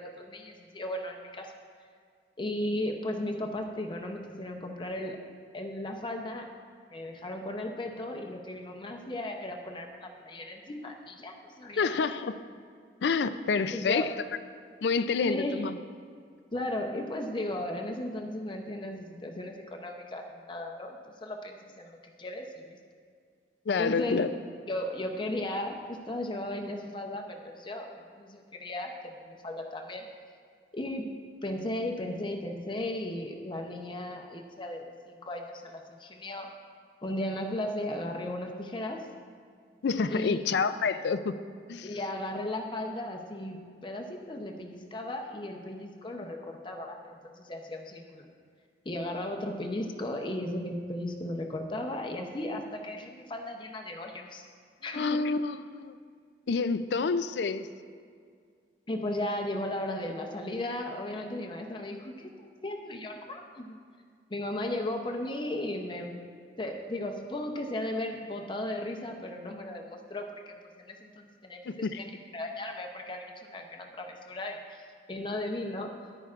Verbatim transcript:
otros niños y así, o bueno, en mi caso. Y pues mis papás, te digo, no me quisieron comprar el, el- la falda, me dejaron con el peto y lo que mi mamá hacía era ponerme la playera encima y ya, o sea, bien fácil. Y yo, Perfecto. Muy inteligente tu mamá. sí, claro, y pues digo, en ese entonces no entiendes de situaciones económicas ni nada, ¿no? Tú solo piensas en lo que quieres y listo. Claro, Entonces, claro. yo, yo quería, pues todas llevaban ya su falda menos yo, entonces yo quería tener mi falda también. Y pensé y pensé y pensé y la niña Itzia de cinco años se las ingenió. Un día en la clase agarré unas tijeras Y y, chao, Peto. y agarré la falda así pedacitos, le pellizcaba y el pellizco lo recortaba, entonces se hacía un círculo. Y agarraba otro pellizco y ese mismo pellizco lo recortaba y así hasta que dejé mi falda llena de hoyos. Ah, y entonces, Y pues ya llegó la hora de la salida. Obviamente mi maestra me dijo, ¿qué estás haciendo? Y yo, nada. Mi mamá llegó por mí y me, te- digo, supongo que se ha de haber botado de risa, pero no me lo demostró porque pues en ese entonces tenía que ser serio y regañarme porque había hecho una gran travesura y, y no debí, ¿no?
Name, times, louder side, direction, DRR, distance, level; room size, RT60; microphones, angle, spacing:
voice 1, 0.0-1.5 2.4-5.2 5.5-6.5 6.9-11.9 13.7-14.1 15.2-15.6 16.5-22.8 23.8-24.2 24.7-30.1 30.7-31.1 31.4-36.5 37.0-39.1 40.1-40.4 41.8-48.3 48.8-54.5 54.8-55.1 58.9-62.3 62.6-63.8 64.3-66.2 66.6-74.8 75.1-75.9, left 1 dB, 25° left, 2 dB, 0.7 m, -36 dB
voice 2, 11.8-12.3 13.0-14.0 14.8-15.8 23.7-24.3 39.8-41.4 41.7-41.9 54.9-56.0 56.5-57.7 71.7-72.0, left 5 dB, 70° left, 12 dB, 0.4 m, -28 dB
14.0 x 10.5 x 2.5 m, 2.1 s
head